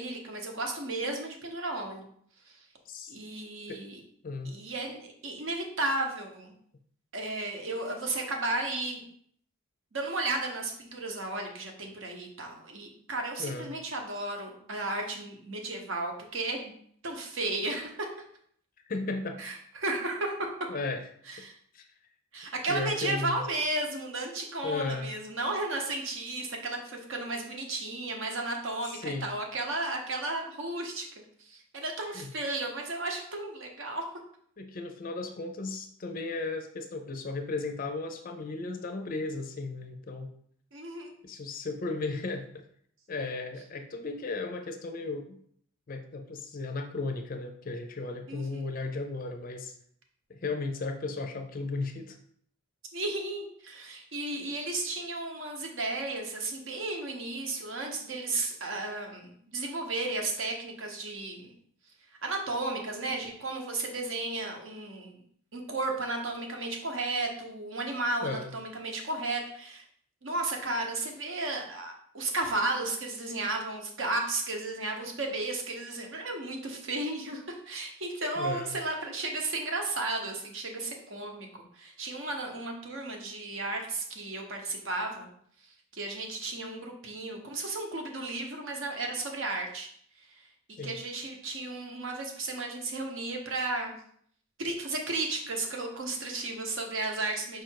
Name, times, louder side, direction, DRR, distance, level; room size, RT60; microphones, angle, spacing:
voice 1, 0.0-2.1 2.4-2.6 3.1-4.0 4.4-6.5 7.1-9.0 9.9-16.7 17.0-18.1 19.4-20.5 21.3-21.5 22.3-34.1 40.7-41.1 48.3-48.7 52.9-61.5 62.2-65.2 65.5-69.8 70.2-81.5 81.7-85.3 85.6-89.9 90.1-90.5 90.8-94.0 94.6-97.6, right 2 dB, 65° right, 2 dB, 0.9 m, -34 dB
voice 2, 4.2-4.6 13.4-13.7 18.9-19.4 20.7-21.1 21.7-21.8 22.7-23.4 24.6-25.1 28.9-29.3 32.1-32.3 34.6-40.3 41.2-42.6 43.1-45.4 45.9-49.7 50.3-52.2 68.2-68.5 78.4-78.8 90.8-91.0, left 3 dB, 40° left, 5 dB, 0.4 m, -35 dB
4.7 x 2.5 x 4.5 m, 0.63 s
head